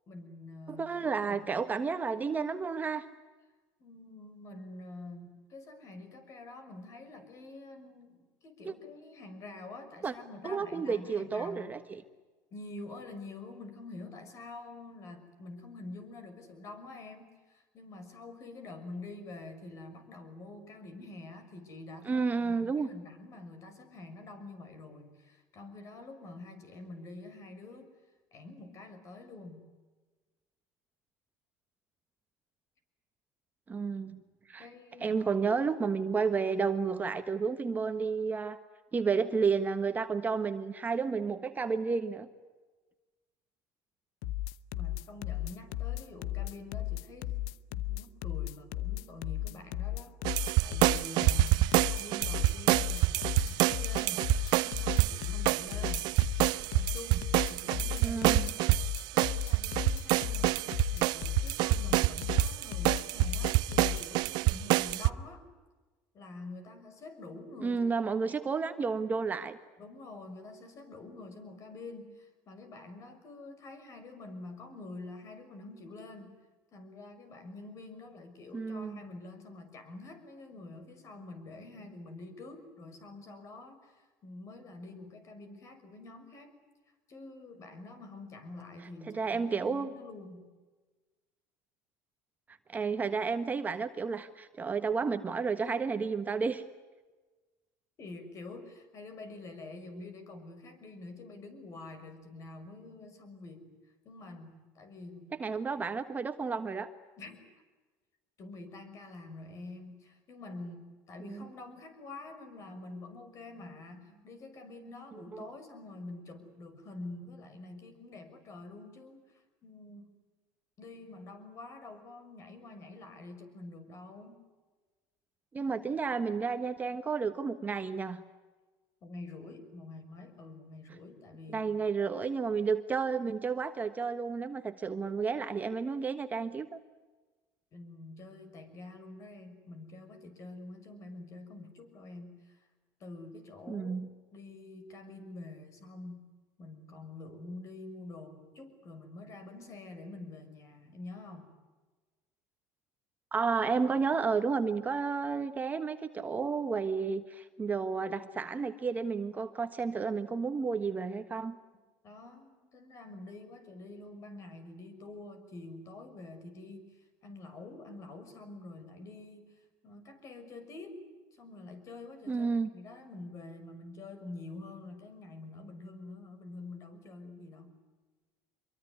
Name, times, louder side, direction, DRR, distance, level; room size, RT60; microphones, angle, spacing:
voice 1, 0.1-1.5 3.8-11.7 12.5-28.0 28.3-29.7 34.6-35.4 44.7-50.2 50.6-54.3 54.6-56.1 56.7-58.3 58.6-58.7 59.1-60.6 60.9-65.5 66.1-67.8 68.3-68.4 69.8-76.4 76.7-86.6 87.1-90.5 98.0-103.7 104.0-105.3 107.2-107.5 108.4-120.1 120.8-124.4 129.0-131.7 137.7-142.6 143.0-146.2 146.6-151.5 162.0-171.0 171.3-177.8, left 2 dB, 40° left, 9 dB, 6.1 m, -47 dB
voice 2, 0.7-3.0 8.6-8.7 10.0-10.1 10.4-12.0 22.1-22.9 33.7-34.2 34.5-34.7 35.0-38.6 38.9-42.3 58.0-58.5 67.6-69.6 78.5-79.0 89.1-89.9 92.7-96.6 105.4-106.9 111.2-111.5 115.3-115.5 125.5-128.2 131.5-136.8 143.7-144.1 153.3-161.6 172.3-172.7, right 5 dB, 20° right, 8 dB, 1.4 m, -31 dB
sound 1, 44.2-64.0, left 15 dB, 80° left, 0.8 m, -35 dB
sound 2, 50.3-65.1, right 18 dB, 65° right, 0.8 m, -27 dB
25.5 x 23.0 x 9.6 m, 1.3 s
cardioid pair, 125°, 8 cm